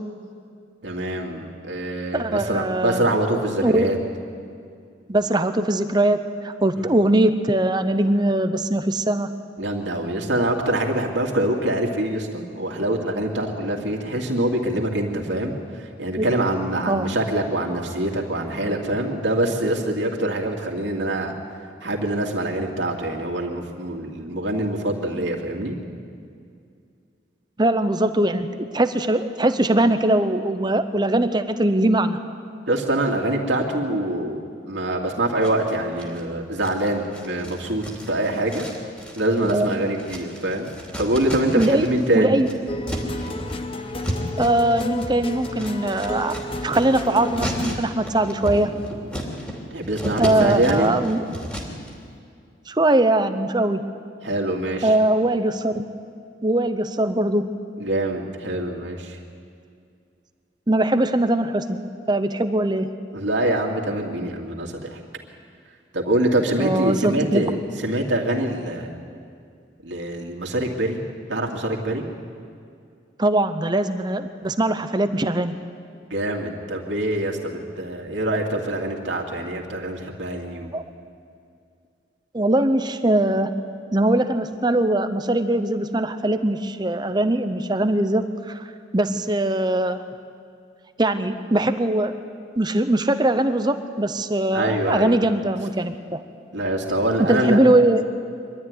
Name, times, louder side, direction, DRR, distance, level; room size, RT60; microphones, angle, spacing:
voice 1, 0.8-4.0 6.9-7.0 9.6-21.3 21.8-25.8 32.7-38.6 39.2-42.4 49.7-50.9 54.2-54.9 57.8-59.2 63.1-65.0 65.9-69.0 69.8-71.0 71.3-72.0 76.1-80.7 94.5-95.2 96.5-97.6, right 1 dB, 85° right, 0 dB, 2.5 m, -24 dB
voice 2, 2.1-3.0 3.6-3.9 5.1-9.3 16.2-16.3 16.9-17.1 27.6-32.2 39.4-39.7 41.6-41.9 42.1-42.5 44.4-46.3 46.6-48.7 50.2-51.3 52.7-53.8 54.8-55.8 56.4-57.5 60.7-61.8 62.1-62.9 66.6-67.4 73.2-75.5 80.7-80.8 82.3-83.5 83.9-88.7 88.9-90.0 91.0-92.1 92.6-96.2 97.3-98.0, right 1 dB, 25° right, 10 dB, 0.8 m, -21 dB
sound 1, 35.4-36.2 36.6-42.1 42.3-51.9, equal, 5° left, 2.8 m, -33 dB
sound 2, 42.7-47.8, left 1 dB, 30° left, 0.9 m, -31 dB
24.0 x 12.5 x 9.7 m, 2.3 s
head